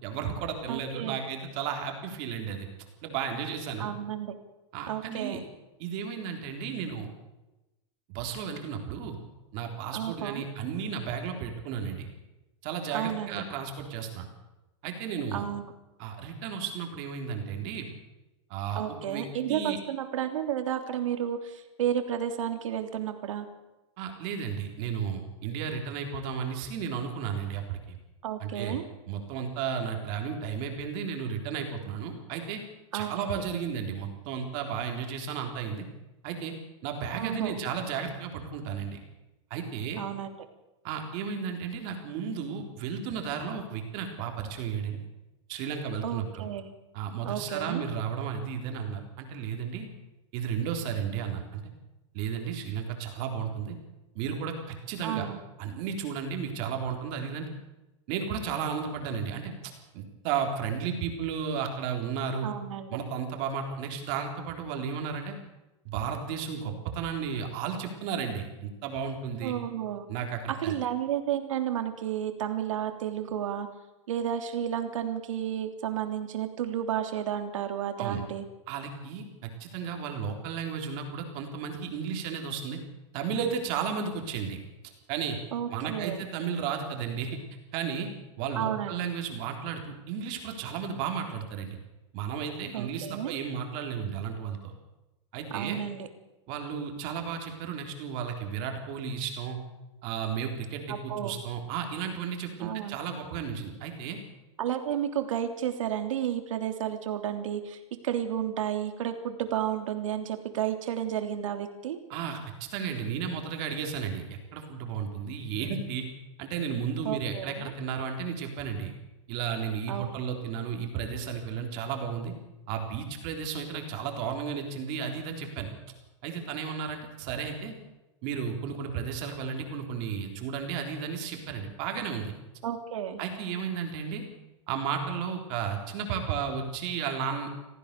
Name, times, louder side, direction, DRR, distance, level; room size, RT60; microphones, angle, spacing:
voice 1, 0.0-2.7 3.0-3.9 4.7-5.4 5.8-7.1 8.1-9.2 9.5-12.1 12.6-14.3 14.8-15.4 16.0-17.9 18.5-19.8 24.0-28.0 28.4-28.8 29.1-32.6 32.9-35.9 36.2-36.5 36.8-39.0 39.5-40.0 40.8-45.0 45.5-46.5 46.9-49.9 50.3-51.6 52.1-53.8 54.2-55.3 55.6-57.5 58.1-62.5 62.9-65.4 65.8-69.5 70.1-70.8 78.0-78.2 78.7-82.8 83.1-84.6 85.1-85.4 85.7-87.4 87.7-88.1 88.4-91.8 92.1-94.7 95.3-95.8 96.5-99.6 100.0-104.2 112.1-112.4 112.7-116.0 116.4-118.9 119.3-122.3 122.7-125.7 126.2-127.7 128.2-132.3 133.2-134.3 134.7-137.5, right 7 dB, 35° right, 3 dB, 3.7 m, -33 dB
voice 2, 0.7-1.2 3.8-4.3 4.9-5.4 9.9-10.4 12.9-13.3 15.3-15.6 18.7-23.5 28.2-28.9 32.9-33.4 37.1-37.6 40.0-40.3 46.0-46.7 47.2-47.8 55.0-55.4 62.4-63.0 69.4-70.1 70.5-73.7 74.1-78.4 85.5-86.2 88.5-89.1 92.7-93.3 95.5-96.1 100.9-101.3 102.6-102.9 104.6-112.0 117.0-117.7 119.9-120.2 132.6-133.2, right 10 dB, 85° right, 6 dB, 3.3 m, -32 dB
26.0 x 15.5 x 6.8 m, 1.0 s
supercardioid pair, 170°, 16 cm